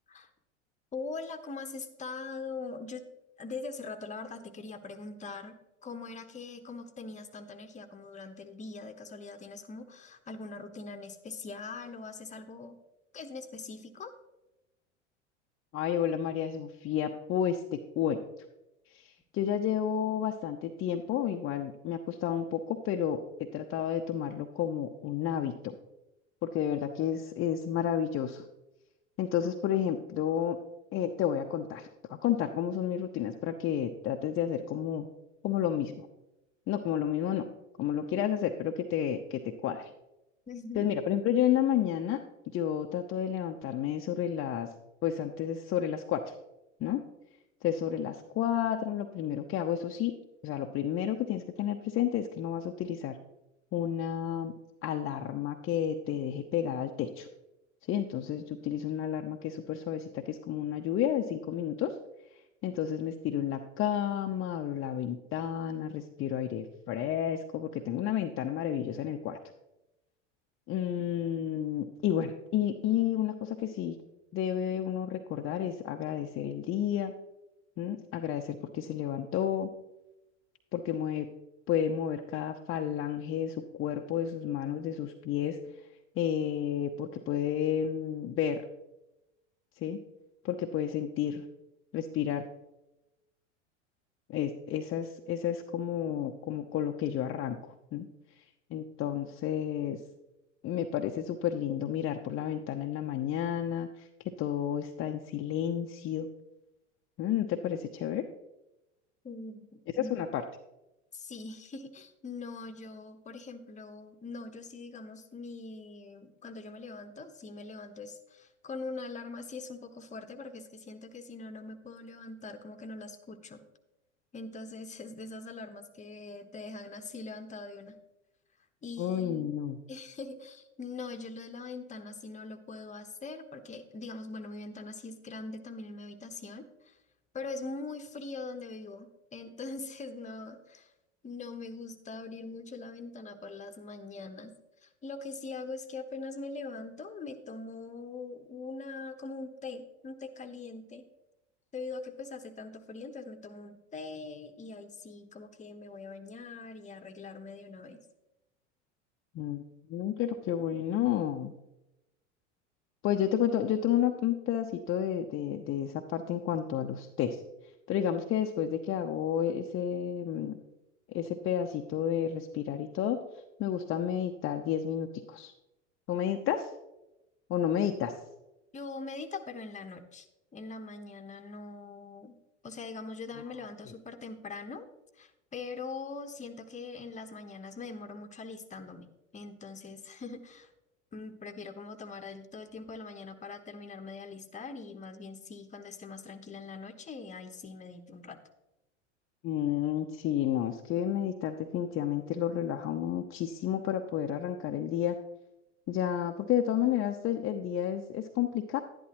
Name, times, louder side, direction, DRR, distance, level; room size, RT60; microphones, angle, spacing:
voice 1, 0.9-3.0 3.4-12.8 13.1-14.1 40.5-40.9 109.2-110.3 111.1-123.6 124.3-128.0 128.8-129.5 129.9-137.0 137.3-140.9 141.2-144.6 144.8-151.0 151.7-158.0 178.7-180.3 180.5-182.4 182.6-184.9 185.2-189.1 189.3-190.7 191.1-198.4, left 3 dB, 20° left, 8 dB, 1.0 m, -42 dB
voice 2, 15.7-18.2 18.9-25.7 26.4-28.4 29.2-30.6 30.9-35.1 35.4-36.1 36.7-37.4 37.8-39.9 40.8-42.2 42.5-44.7 45.0-46.3 46.8-47.0 47.6-50.1 50.4-53.2 53.7-54.5 54.8-57.3 57.9-61.9 62.3-69.4 70.7-74.0 74.3-77.1 77.8-79.7 80.7-81.3 81.7-85.6 86.2-88.6 89.8-90.0 90.4-91.4 91.9-92.5 94.3-98.1 98.7-100.0 100.6-104.1 104.4-106.3 107.2-108.2 110.1-110.4 129.0-129.8 159.3-159.6 159.9-161.5 163.0-167.4 167.9-170.6 171.1-173.2 173.6-175.5 176.1-176.7 177.5-178.2 199.4-205.2 205.9-208.8, left 10 dB, 35° left, 3 dB, 0.7 m, -31 dB
11.0 x 11.0 x 3.0 m, 0.95 s
hypercardioid pair, 85°, 36 cm